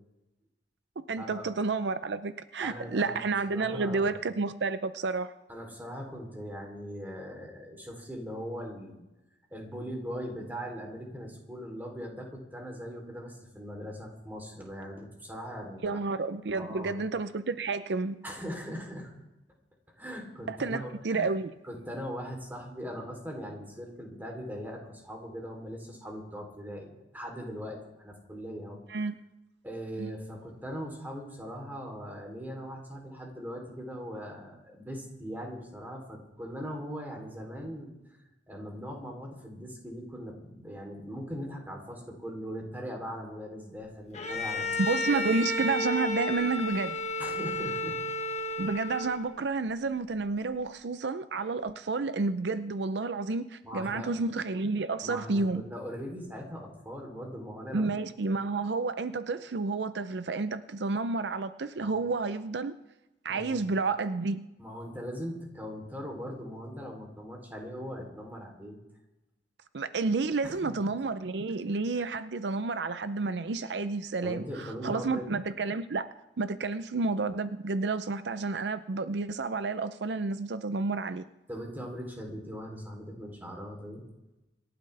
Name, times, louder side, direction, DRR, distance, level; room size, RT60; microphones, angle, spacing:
voice 1, 1.0-5.3 15.8-18.2 20.5-21.5 28.9-29.2 30.0-30.1 44.8-47.0 48.6-55.6 57.7-62.7 63.2-64.4 69.7-76.1 76.4-81.2, right 3 dB, 75° right, 12 dB, 0.6 m, -30 dB
voice 2, 2.6-4.2 5.5-9.0 9.5-16.0 16.5-17.0 18.2-19.1 20.0-21.3 21.6-29.0 29.6-37.9 38.5-44.9 45.2-45.3 47.2-48.0 53.6-54.1 55.0-57.9 58.3-58.4 61.8-61.9 63.3-63.6 64.6-68.8 70.4-70.7 72.0-72.1 74.2-75.3 81.5-84.0, equal, 10° right, 1 dB, 3.2 m, -40 dB
Bowed string instrument, 44.1-49.4, left 2 dB, 40° left, 1.4 m, -32 dB
26.5 x 12.0 x 3.4 m, 0.98 s
head